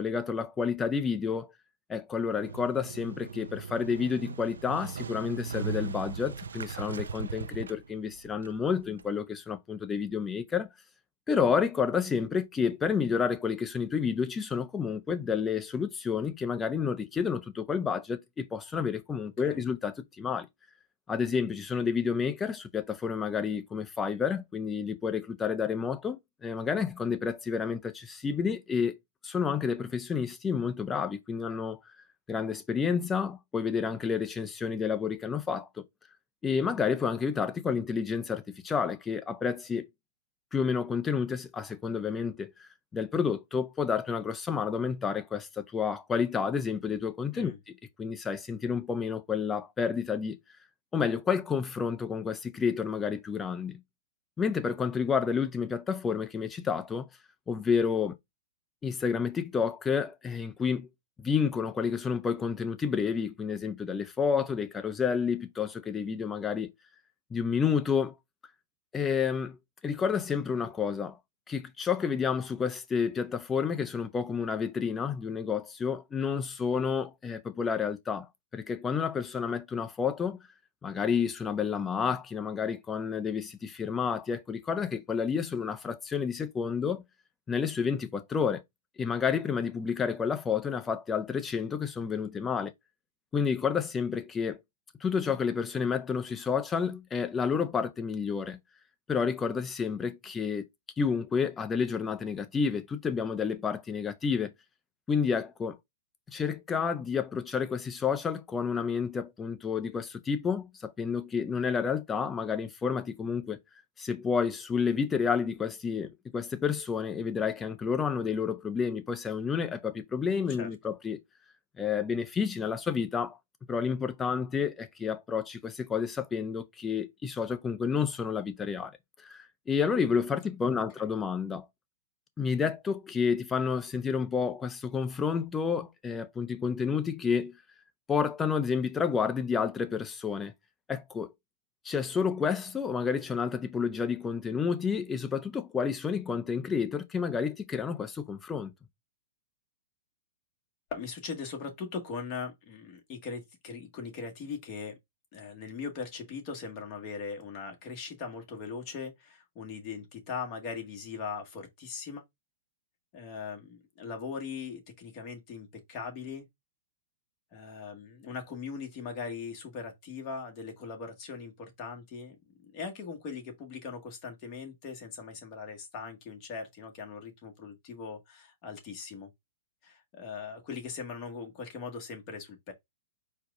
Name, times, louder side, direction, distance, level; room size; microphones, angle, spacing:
voice 1, 0.0-1.5 1.9-10.7 11.3-20.5 21.1-29.0 29.2-31.8 32.3-35.7 36.4-39.9 40.5-50.4 50.9-53.8 54.4-57.1 57.5-58.1 58.8-60.9 61.2-66.7 67.3-68.1 68.9-69.6 69.8-71.2 71.5-78.3 78.5-80.4 80.8-87.0 87.5-88.6 89.0-92.7 93.3-94.6 95.0-98.6 99.1-100.7 101.0-104.5 105.1-105.8 106.3-113.6 114.0-121.2 121.8-123.4 123.7-128.9 129.2-131.6 132.4-137.5 138.1-140.5 140.9-141.3 141.8-148.7, left 6 dB, 15° left, 0.7 m, -30 dB
Motorcycle, 2.3-9.1, right 5 dB, 90° right, 0.4 m, -38 dB
voice 2, 130.7-131.1 150.9-155.0 155.3-162.2 163.1-166.5 167.5-172.3 172.6-179.3 179.8-182.7, left 5 dB, 40° left, 1.7 m, -40 dB
4.5 x 2.5 x 4.7 m
hypercardioid pair, 125°, 0 cm